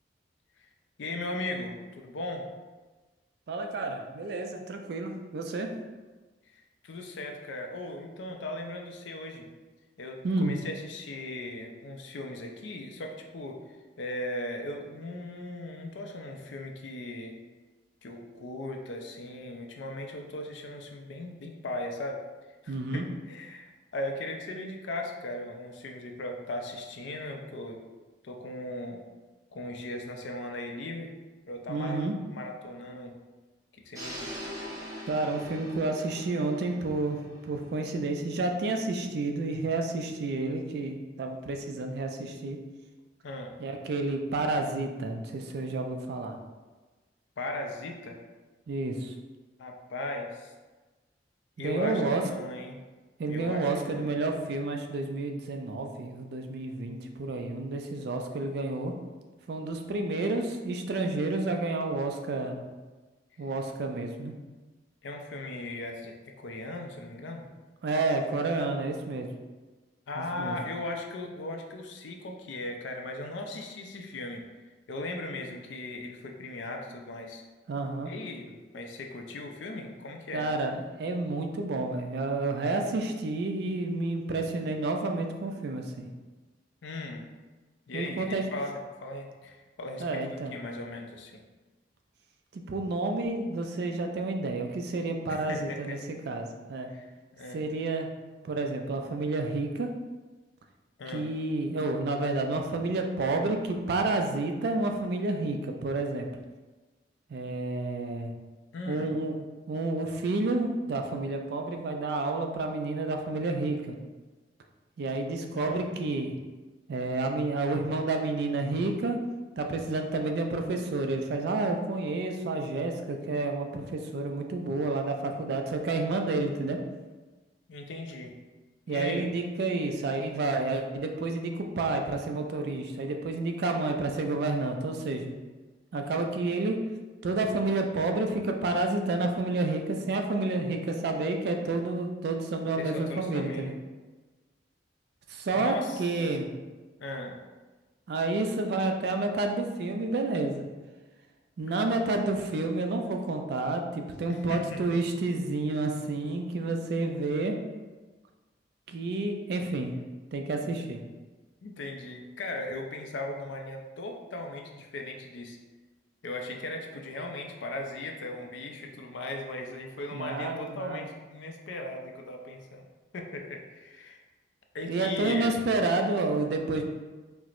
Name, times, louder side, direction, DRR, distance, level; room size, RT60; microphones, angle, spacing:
voice 1, 1.0-2.5 6.5-9.5 10.0-13.6 14.0-17.4 18.0-22.2 22.6-27.8 28.2-29.0 29.5-31.1 31.5-33.2 33.7-34.3 43.2-43.5 47.4-48.2 49.6-50.5 51.6-52.8 53.3-54.1 65.0-67.5 70.1-74.4 74.9-77.4 78.1-80.5 86.8-87.2 87.9-91.3 95.3-96.0 96.9-97.1 97.4-97.6 101.0-101.3 108.7-109.2 115.5-115.8 127.7-128.3 128.9-129.3 142.8-143.7 145.5-146.0 147.0-147.4 154.3-154.8 161.6-165.6 166.2-172.9 173.1-174.2 174.7-175.5, left 2 dB, 85° left, 2 dB, 0.4 m, -38 dB
voice 2, 3.5-5.7 10.2-10.5 22.7-23.1 31.7-32.2 35.1-42.6 43.6-46.4 48.7-49.1 51.6-52.2 53.2-58.9 59.5-62.6 63.4-64.3 67.8-69.3 70.2-70.6 77.7-78.1 80.3-86.1 87.9-88.4 90.0-90.6 92.5-96.9 97.5-98.1 98.4-99.9 101.1-106.3 107.3-108.3 108.9-114.0 115.0-116.3 116.9-119.2 119.6-126.8 128.9-135.3 135.9-136.8 137.2-143.7 145.3-146.5 148.1-150.6 151.6-157.6 158.9-159.9 160.3-161.0 170.1-171.1 174.9-176.8, right 2 dB, 60° right, 4 dB, 0.3 m, -30 dB
sound 1, 33.9-38.0, equal, 20° right, 0.7 m, -42 dB
4.3 x 2.0 x 2.4 m, 1.3 s
head